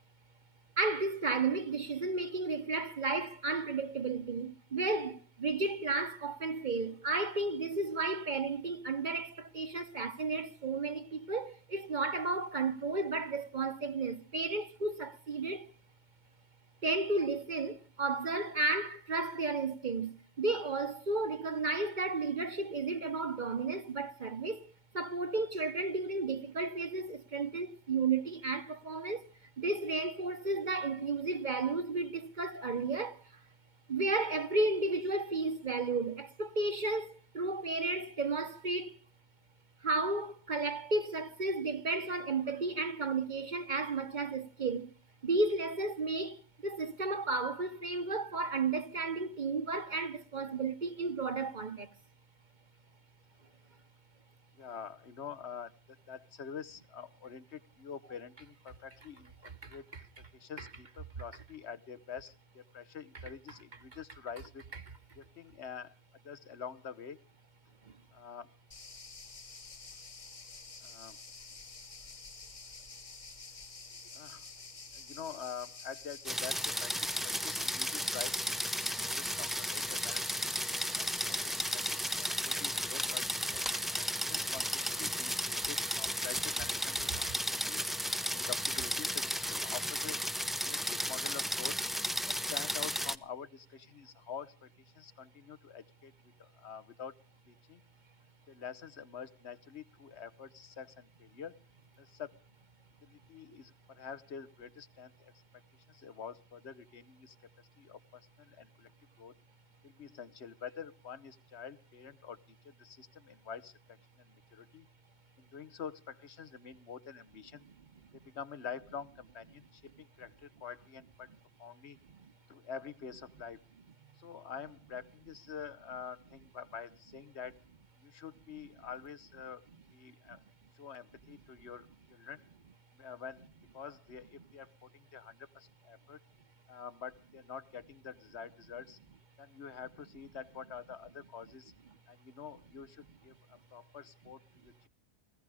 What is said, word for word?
And this dynamic decision making reflects life's unpredictability, where rigid plans often fail. I think this is why parenting under expectations fascinates so many people. It's not about control but responsiveness. Parents who succeeded tend to listen, observe, and trust their instincts. They also recognize that leadership isn't about dominance but service. Supporting children during difficult phases strengthens unity and performance. This reinforces the inclusive values we discussed earlier, where every individual feels valued. Expectations through parents demonstrate how collective success depends on empathy and communication as much as skill. These lessons make the system a powerful framework for understanding teamwork and responsibility in broader contexts. Yeah, you know, uh, that, that service uh, oriented view of parenting perfectly encapsulates expectations, deeper philosophy at their best. Their pressure encourages individuals to rise with lifting uh, others along the way. Uh, uh, uh, you know, uh, at their, their best, their pressure encourages individuals to rise with lifting others comforting the balance crisis management responsibility and adaptability. The system offers a holistic model of growth. What stands out from our discussion is how expectations continue to educate with, uh, without preaching. The lessons emerge naturally through efforts, success, and failure. The subtlety is perhaps their greatest strength. Expectations evolves further, retaining its capacity of personal and collective growth will be essential. Whether one is child, parent, or teacher, the system invites reflection and maturity. In doing so, expectations remain more than ambition. They become a lifelong companion, shaping character quietly and but profoundly through every phase of life. So, I am wrapping this uh, uh, thing by, by saying that you should be always uh, be uh, show empathy to your children uh, when because they if they are putting their hundred percent effort, uh, but they are not getting the desired results, then you have to see that what are the other causes, and you know you should give a proper support to your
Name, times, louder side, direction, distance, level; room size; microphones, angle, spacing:
voice 1, 0.8-15.7 16.8-24.7 24.9-29.3 29.6-33.3 33.9-39.0 39.8-44.9 45.2-51.9 59.4-60.0 67.9-68.0 83.7-83.8 87.2-87.3 130.3-130.4, right 3 dB, 45° right, 1.0 m, -33 dB
voice 2, 54.6-59.3 59.7-59.9 60.3-64.6 65.1-66.0 66.2-67.2 68.1-68.5 70.8-71.2 74.1-74.5 74.9-78.4 79.0-80.2 80.7-81.8 82.2-83.7 84.3-87.8 88.2-90.2 90.6-91.8 92.2-97.1 97.5-97.8 98.5-101.6 102.0-102.4 103.0-105.3 105.9-107.4 107.8-108.9 109.2-109.3 109.8-114.9 115.4-117.6 118.1-121.3 121.6-122.0 122.5-123.6 124.2-127.6 128.0-129.6 129.9-130.4 130.7-132.5 132.9-136.2 136.7-139.0 139.4-141.7 142.1-144.9, left 7 dB, 80° left, 1.3 m, -47 dB
sound 1, 68.7-82.3, left 4 dB, 35° left, 1.0 m, -49 dB
sound 2, 76.3-93.2, equal, ahead, 0.5 m, -34 dB
19.0 x 16.0 x 4.8 m
omnidirectional pair, 1.1 m